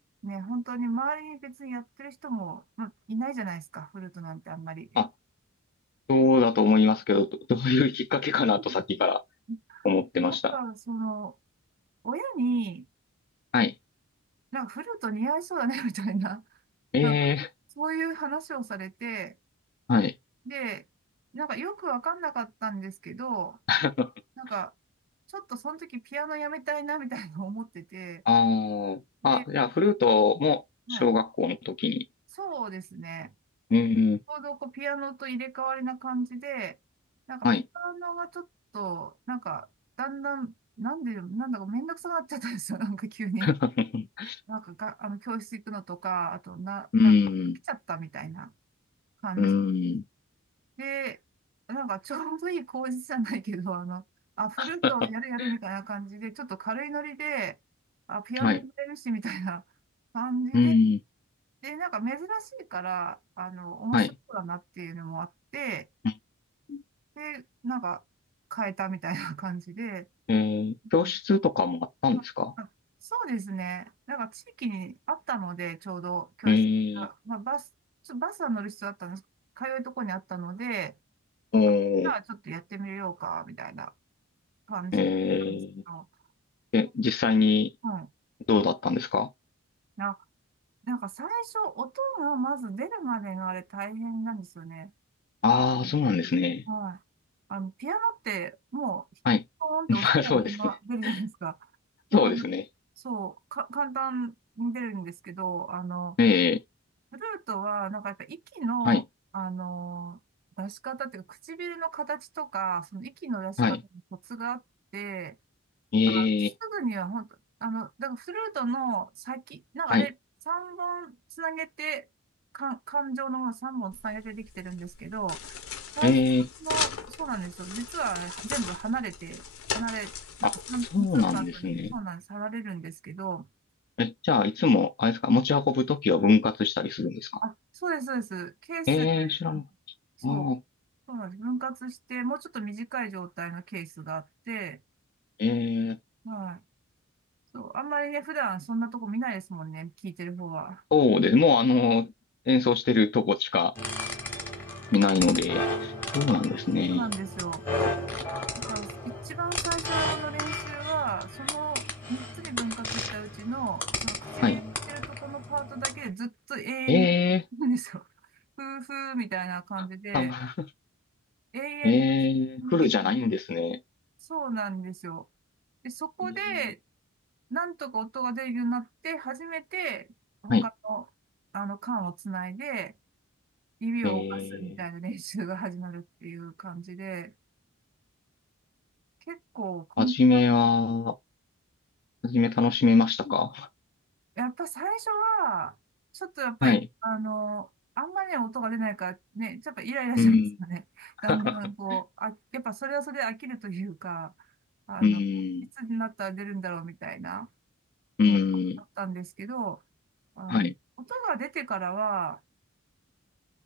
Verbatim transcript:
ね、本当に周りに別にやってる人も、まあ、いないじゃないですか、フルートなんてあんまり。あ、そうだと思いますけど、ど、どういうきっかけかなとさっきから思ってました。なんか、その、親に、はい。なんかフルート似合いそうだね、みたいな、なんか、ええそういう話をされて、はい。で、なんかよくわかんなかったんですけど、なんか、ちょっとその時ピアノやめたいな、みたいな思ってて、あーあ、で、じゃあ、フルートもはい、小学校の時に。そうですね。うん、ちょうどこうピアノと入れ替わりな感じで、なんかピはい。アノがちょっと、なんか、だんだん、なんで、なんだかめんどくさくなっちゃったんですよ、なんか急に。なんかが、あの、教室行くのとか、あと、な、うなんか飽きん、ちゃったみたいなう感じん、で、なんかちょうどいい口実じゃないけど、あの、あ、フルートをやるやるみたいな感じで、ちょっと軽いノリで、あ、ピアノやはい。れるしみたいな感じで、うん、で、なんか珍しいから、あの、面はい。白そうだなっていうのもあって、で、なんか変えたみたいな感じで、えー、教室とかもあったんですか？あ、そうですね。なんか地域にあったので、ちょうどえ教室ー、が、まあ、バス、ちょっとバスは乗る必要だったんです。通うところにあったので、おあ、じー、ゃあちょっとやってみようか、みたいな感えじなんですけー、ど、で、実際にうん。どうだったんですか？な、なんか最初、音がまず出るまでがあれ大変なんですよね。ああー、そうなんですね。はい。あの、ピアノってもう、はい。ポーンって押しまあ、たら音そうですね。が出るじゃないですか。だから、そうですね。そう、か、簡単に出るんですけど、あの、ええフルートは、なんかやっぱ息はい、の、あの、出し方っていうか、唇の形とか、その息の出し方はい。にコツがあって、あ、すええぐには本当、あの、だからフルートの先、なんかあはい、れ、さんぼんつなげて、か、感情のものさんぼんつなげてできてるんですけど、最初ええの、そうなんですよ。実はね全部離れて、離れ、なんあ、かさんみっつのそうなんで後に、そすね。うなんです、離れるんですけど、え、じゃあ、いつも、あれですか、持ち運ぶときは分割したりするんですか？あ、そうです、そうです。ケースで、ええ知らん。あ、そう、ああ、そうなんです。分割して、もうちょっと短い状態のケースがあって、ええはい。そう、あんまりね、普段そんなとこ見ないですもんね、聞いてる方は。そうです。もう、あの、演奏してるとこしか見ないので、そうなんですね。そうなんですよ。だから、一番最初の練習は、そのみっつに分割したうちの、そのはい。唇ってるとこのパートだけでずっと永遠に、ええなんですよ。ふーふーみたいな感じで、あ、永遠にええフルじゃないんですね。そうなんですよ。で、そこええで、なんとか音が出るようになって、初めて、はい。他の、あの、管をつないで、指を動かすみたいなええ練習が始まるっていう感じで、結構簡はじめ単。は、はじめ楽しめましたか？やっぱ最初は、ちょっとやっぱり、はい。あの、あんまりね音が出ないからね、ちょっとイライラしますうん。よね。だんだんこう、あ、やっぱそれはそれで飽きるというか、あうの、いん。つになったら出るんだろうみたいなうのがあん。ったんですけど、あの、はい。音が出てからは、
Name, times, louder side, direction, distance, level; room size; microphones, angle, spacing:
voice 1, 0.2-4.9 9.5-9.9 10.5-11.3 12.0-12.9 14.5-16.4 17.0-17.2 17.8-19.3 20.5-20.8 21.3-23.6 24.4-24.7 25.3-28.2 29.2-29.4 30.9-31.1 32.4-33.3 34.3-36.8 37.3-37.5 37.8-38.4 38.7-39.7 40.0-43.5 44.5-47.1 47.7-48.5 49.2-49.5 50.8-51.2 51.7-54.0 54.4-57.5 58.1-59.6 60.1-60.8 61.6-64.0 64.3-65.9 67.2-68.0 68.5-70.1 71.0-71.1 72.6-72.7 73.1-76.6 77.0-77.6 78.0-79.2 79.6-80.9 82.0-83.9 84.7-85.1 85.5-85.6 85.9-86.1 87.8-88.1 90.0-90.2 90.9-94.9 95.8-95.9 96.7-97.0 97.5-99.0 99.6-101.6 102.1-102.4 103.0-106.2 107.1-109.0 109.3-110.2 110.6-113.8 114.3-114.6 114.9-115.4 116.1-116.3 116.6-117.3 117.6-120.1 120.5-122.1 122.5-125.6 126.0-126.2 126.6-129.4 129.7-130.1 130.4-133.5 137.4-139.6 140.3-140.5 141.1-144.8 146.2-146.6 147.5-150.8 156.9-157.6 158.7-161.8 162.1-164.6 164.9-167.1 167.5-168.0 168.6-170.3 171.5-172.0 172.6-173.1 174.3-175.2 175.8-176.8 177.5-180.1 180.4-181.0 181.5-182.9 183.8-187.3 189.3-190.7 194.4-195.7 196.1-197.7 198.0-204.3 204.9-205.2 205.8-207.5 208.2-208.4 209.0-209.8 210.4-210.7 211.1-212.4, right 5 dB, 45° right, 0.3 m, -33 dB
voice 2, 6.1-9.2 9.8-10.5 13.5-13.7 16.9-17.5 19.9-20.1 23.7-24.1 28.3-30.6 30.9-32.0 33.7-34.2 37.4-37.6 43.4-44.4 46.9-47.6 49.4-50.0 54.6-54.7 55.4-55.5 58.4-58.6 60.5-61.0 63.9-64.1 66.7-66.8 70.3-72.5 76.5-77.1 81.5-82.1 84.9-85.8 86.7-87.7 88.5-89.3 95.4-96.6 99.3-99.4 99.9-100.6 101.0-101.2 102.1-102.6 106.2-106.6 108.8-109.0 113.6-113.8 115.9-116.5 119.9-120.1 126.0-126.5 130.4-130.5 130.9-131.9 134.0-137.3 138.9-139.6 140.2-140.6 145.4-146.0 150.9-152.1 152.5-153.7 154.9-157.0 164.4-164.6 166.9-167.4 170.1-170.5 171.8-173.8 176.2-176.6 180.5-180.7 184.0-184.8 190.0-191.1 192.2-193.7 196.6-196.9 200.2-200.5 201.2-201.4 205.0-205.7 208.2-208.8 210.5-210.7, left 4 dB, 45° left, 0.3 m, -23 dB
sound 1, 123.9-132.0, left 7 dB, 85° left, 0.7 m, -38 dB
sound 2, 153.7-166.1, left 2 dB, 10° left, 0.7 m, -34 dB
3.3 x 2.4 x 3.4 m
head